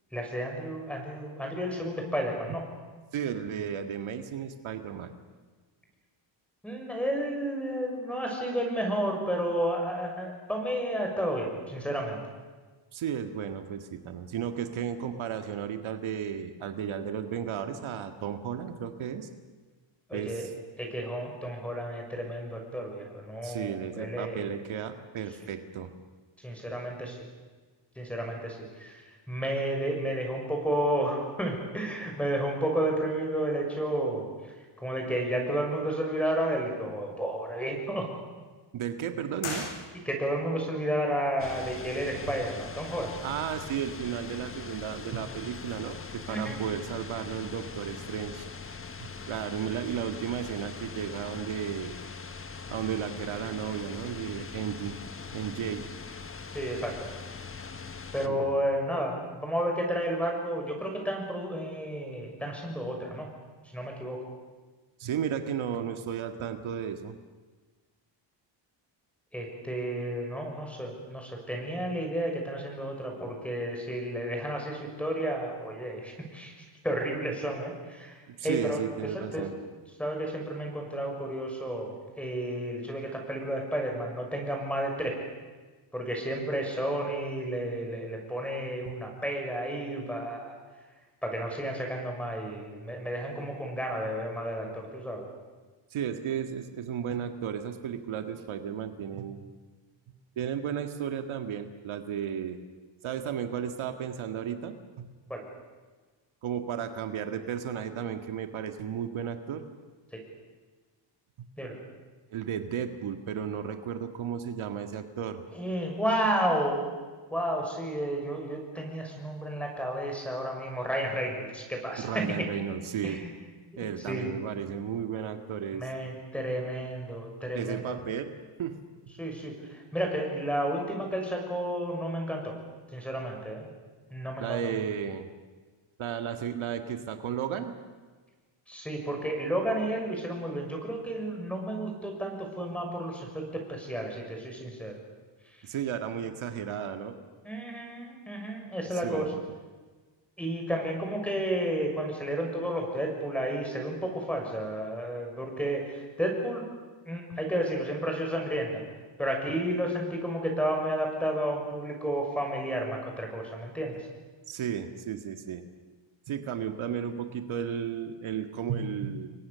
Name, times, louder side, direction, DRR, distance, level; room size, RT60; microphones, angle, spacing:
voice 1, 0.1-2.6 6.6-12.2 20.1-20.5 20.8-24.5 25.4-25.5 26.4-27.2 28.0-29.0 29.3-34.3 34.8-38.1 40.0-43.2 46.3-46.6 56.5-57.0 58.1-63.3 63.7-64.2 69.3-76.5 76.8-78.8 79.1-79.5 80.0-85.2 85.9-90.5 91.2-95.2 105.3-105.4 110.1-110.2 111.6-111.7 115.5-116.9 117.3-122.3 123.0-123.3 123.7-124.3 125.7-127.8 129.2-132.5 132.9-133.7 134.1-134.6 138.7-144.9 147.4-149.3 150.4-156.7 157.1-158.8 159.2-164.0, right 1 dB, 5° left, 1 dB, 6.5 m, -32 dB
voice 2, 3.1-5.2 12.9-19.3 20.1-20.5 23.4-25.9 38.7-39.7 43.2-48.5 49.0-52.0 52.7-55.0 55.3-55.9 58.3-58.5 65.0-67.2 78.3-79.5 88.9-89.0 95.9-99.4 100.4-102.6 103.0-105.1 106.4-109.6 111.4-111.5 112.3-115.4 122.0-123.2 123.8-125.9 127.5-128.3 128.6-128.8 129.1-129.2 134.4-135.3 136.0-137.7 145.6-147.2 148.9-149.4 164.5-165.6 166.3-169.3, right 8 dB, 75° right, 7 dB, 1.9 m, -34 dB
sound 1, 39.4-40.4, left 4 dB, 85° left, 7.4 m, -37 dB
sound 2, 41.4-58.3, left 5 dB, 25° left, 1.4 m, -42 dB
29.5 x 23.0 x 6.9 m, 1.4 s
cardioid pair, 130°, 48 cm